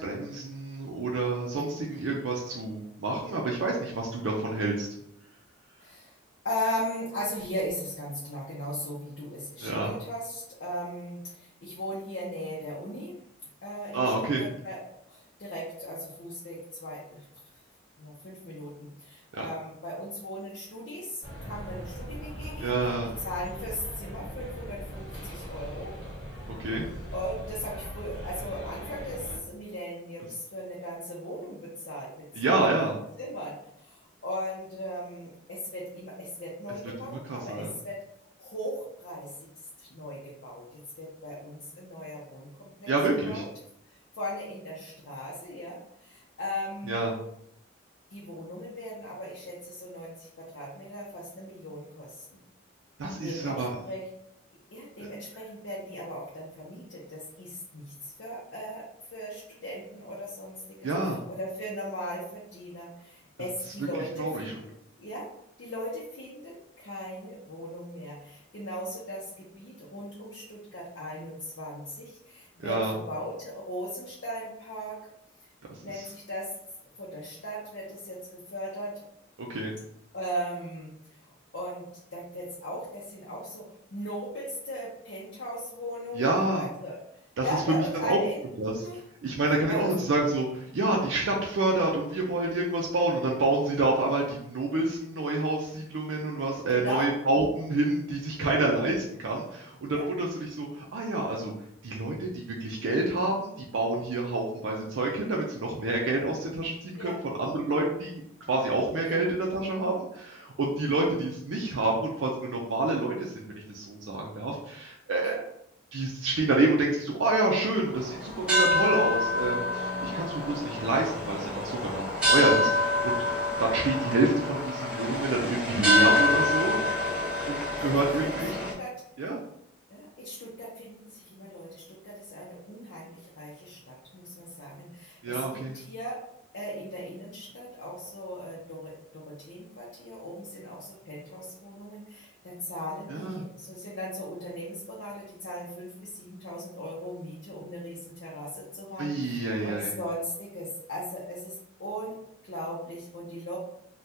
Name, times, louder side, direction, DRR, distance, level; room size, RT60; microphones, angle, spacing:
voice 1, 0.0-4.9 9.6-9.9 13.9-14.4 19.3-19.4 22.6-23.1 26.6-26.8 32.4-33.0 37.1-37.7 42.9-43.4 46.9-47.1 53.0-53.7 60.8-61.2 64.2-64.4 72.6-72.9 75.7-76.1 79.4-79.7 86.1-86.7 87.4-87.6 88.0-88.2 88.6-88.9 89.2-101.5 101.8-108.2 108.5-115.3 115.9-123.2 123.6-126.8 127.5-128.6 129.2-129.4 135.2-135.7 143.1-143.4 149.0-149.9, right 2 dB, 70° right, -2 dB, 0.4 m, -28 dB
voice 2, 5.8-6.2 6.4-13.1 13.6-14.8 15.1-17.2 18.0-22.7 23.2-25.9 27.1-32.9 33.2-38.0 38.4-39.3 39.8-42.9 43.2-43.5 44.2-47.0 48.1-52.2 53.2-54.0 54.7-64.6 65.0-65.3 65.6-75.0 75.8-76.5 77.0-79.0 80.1-81.8 82.1-87.0 87.4-88.4 88.8-89.0 89.7-89.9 96.7-97.1 98.4-98.6 99.9-100.1 107.0-107.2 109.0-109.2 115.2-115.4 127.8-128.9 129.9-136.2 136.5-152.2 152.4-153.6, equal, 60° left, -5 dB, 0.6 m, -38 dB
sound 1, 21.2-29.4, equal, 20° left, 1.4 m, -40 dB
sound 2, 117.8-128.7, left 1 dB, 5° right, 0.5 m, -27 dB
2.7 x 2.2 x 3.4 m, 0.75 s
head